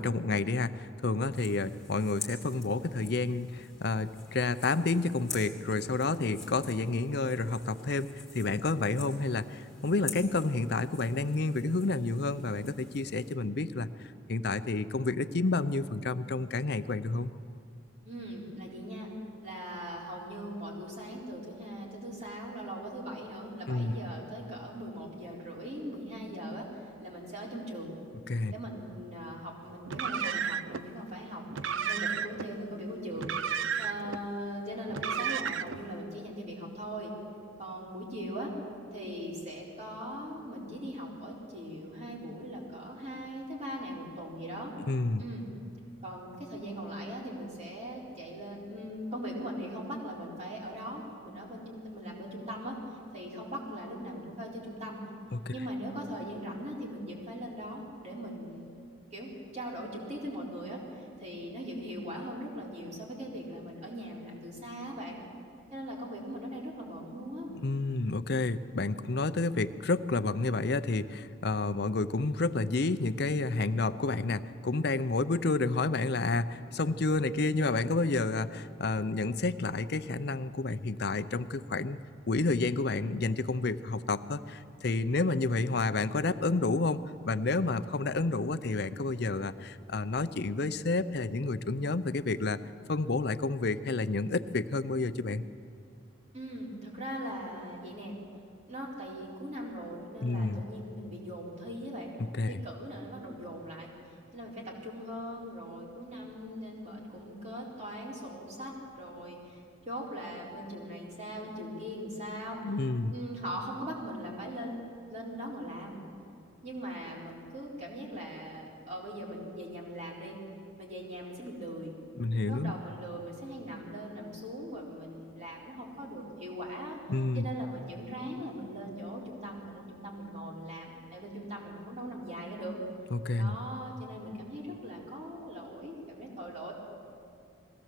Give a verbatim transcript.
trong một ngày đi ha. Thường thì mọi người sẽ phân bổ cái thời gian uh, ra tám tiếng cho công việc, rồi sau đó thì có thời gian nghỉ ngơi rồi học tập thêm. Thì bạn có vậy không? Hay là không biết là cán cân hiện tại của bạn đang nghiêng về cái hướng nào nhiều hơn, và bạn có thể chia sẻ cho mình biết là hiện tại thì công việc nó chiếm bao nhiêu phần trăm trong cả ngày của bạn được không? Ừm, là vậy nha, là hầu như mọi buổi sáng từ thứ Hai tới thứ Sáu, lâu lâu có thứ Bảy nữa, là bảy Ừm, giờ tới cỡ mười một giờ rưỡi, mười hai giờ á, là mình sẽ ở trong trường OK. để mình, ờ, học mình vẫn còn đi học đại học, mình vẫn còn phải học theo lịch của theo theo quy định của trường. Ờ, cho nên là buổi sáng là hầu như là mình chỉ dành cho việc học thôi. Còn buổi chiều á, thì sẽ có mình chỉ đi học ở chiều hai buổi là cỡ hai tới ba ngày một tuần gì đó. Ừm, Ừm. Còn cái thời gian còn lại á, thì mình sẽ chạy lên ừm, công việc của mình thì không bắt là mình phải ở đó, mình ở bên trung tâm mình làm bên trung tâm á, thì không bắt là lúc nào mình cũng phải ở trên trung tâm. OK. Nhưng mà nếu có thời gian rảnh á, thì mình vẫn phải lên đó để mình, kiểu, trao đổi trực tiếp với mọi người á, thì nó vẫn hiệu quả hơn rất là nhiều so với cái việc là mình ở nhà mình làm từ xa á bạn. Cho nên là công việc của mình nó đang rất là bận luôn á. Ừm, OK. Bạn cũng nói tới cái việc rất là bận như vậy á, thì, ờ, mọi người cũng rất là dí những cái hạn nộp của bạn nè, cũng đang mỗi bữa trưa đều hỏi bạn là, à, xong chưa này kia, nhưng mà bạn có bao giờ, à, ờ, nhận xét lại cái khả năng của bạn hiện tại trong cái khoảng quỹ thời gian của bạn dành cho công việc và học tập á, thì nếu mà như vậy hoài bạn có đáp ứng đủ hông? Và nếu mà không đáp ứng đủ á, thì bạn có bao giờ là, ờ, nói chuyện với sếp hay là những người trưởng nhóm về cái việc là phân bổ lại công việc hay là nhận ít việc hơn bao giờ chưa bạn? Ừm, thật ra là vậy nè, nó tại vì cuối năm rồi nên là tự Ừm, nhiên mình bị dồn thi á bạn, OK. thi cử nè, nó bắt đầu dồn lại, cho nên mình phải tập trung hơn. Rồi cuối năm nên bên cũng kết toán, sổ sách, rồi chốt là bên trường này sao, bên trường kia làm sao. Ừm, Ừm, họ không có bắt mình là phải lên lên đó mà làm, nhưng mà mình cứ cảm giác là, ờ, bây giờ mình về nhà mình làm đi, mà về nhà mình sẽ bị lười. mình Cái bắt hiểu. đầu mình lười mình sẽ hay nằm lên nằm xuống và mình làm nó hông có được hiệu quả á. Cho nên Ừm, là mình vẫn ráng là mình lên chỗ trung tâm, mình lên trung tâm mình ngồi mình làm, tại lên trung tâm mình hổng đâu có nằm dài ra được. OK. Đó, cho nên mình cảm thấy rất là có lỗi, cảm giác tội lỗi.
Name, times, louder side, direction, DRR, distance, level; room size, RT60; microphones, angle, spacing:
voice 1, 0.0-8.1 8.3-17.3 23.7-23.9 28.3-28.5 44.8-45.2 55.3-55.5 67.5-82.0 82.3-92.6 92.9-95.4 100.2-100.6 102.4-102.6 112.6-113.1 122.2-122.7 127.1-127.4 133.1-133.6, left 3 dB, 55° left, 13 dB, 0.6 m, -30 dB
sound 1, 1.3-13.3, left 4 dB, ahead, 3.1 m, -47 dB
voice 2, 18.0-19.1 19.4-28.0 28.5-37.1 37.6-38.5 38.9-44.7 45.2-45.5 46.0-55.0 55.5-58.8 59.1-65.2 65.7-67.5 96.3-98.1 98.7-102.1 102.5-103.9 104.3-112.7 113.1-114.8 115.1-116.0 116.6-120.4 120.8-122.0 122.5-127.0 127.3-132.8 133.4-136.7, equal, 35° right, -3 dB, 4.3 m, -40 dB
Car, 29.8-30.8 31.5-32.5 33.2-34.2 34.9-35.8, right 7 dB, 90° right, 0.6 m, -33 dB
21.0 x 17.0 x 7.5 m, 2.3 s
head